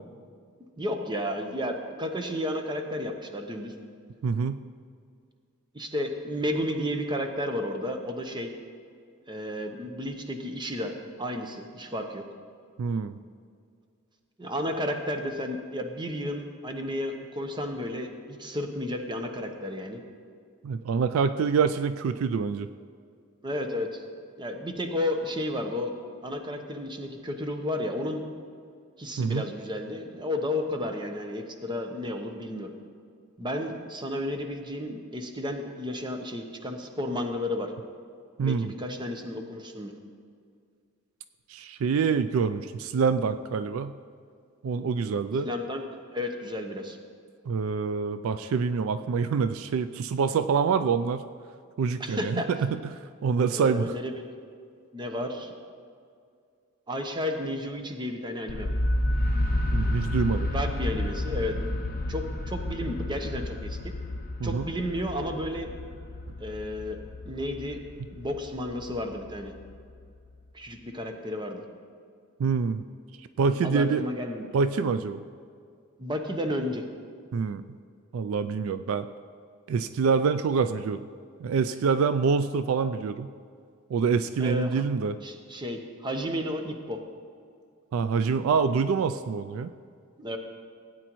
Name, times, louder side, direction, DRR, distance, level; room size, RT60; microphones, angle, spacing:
voice 1, 0.8-3.7 5.7-8.5 9.3-12.2 14.4-20.0 23.4-24.0 24.4-25.9 26.2-28.2 29.0-32.7 33.4-37.7 38.4-39.9 45.4-45.8 46.1-47.0 52.0-52.5 53.5-54.3 54.9-55.5 56.9-58.7 60.5-63.9 64.4-65.7 66.4-67.0 67.2-67.8 68.1-69.5 70.5-71.6 73.6-74.6 76.0-76.9 84.4-84.8 85.2-87.0 90.2-90.4, left 1 dB, 20° right, 4 dB, 0.8 m, -32 dB
voice 2, 4.2-4.6 12.8-13.2 20.6-22.7 29.2-29.4 38.4-38.7 41.5-43.9 44.6-45.5 47.5-51.2 51.8-52.8 53.2-53.9 59.7-60.5 64.4-64.6 72.4-72.8 73.4-74.0 74.5-75.2 77.3-77.6 78.1-79.1 79.7-81.0 81.4-83.3 83.9-85.2 87.9-89.7, right 5 dB, 70° right, 11 dB, 0.3 m, -26 dB
sound 1, 58.5-70.3, left 1 dB, 45° left, 0.7 m, -31 dB
16.5 x 9.1 x 3.1 m, 2.2 s
head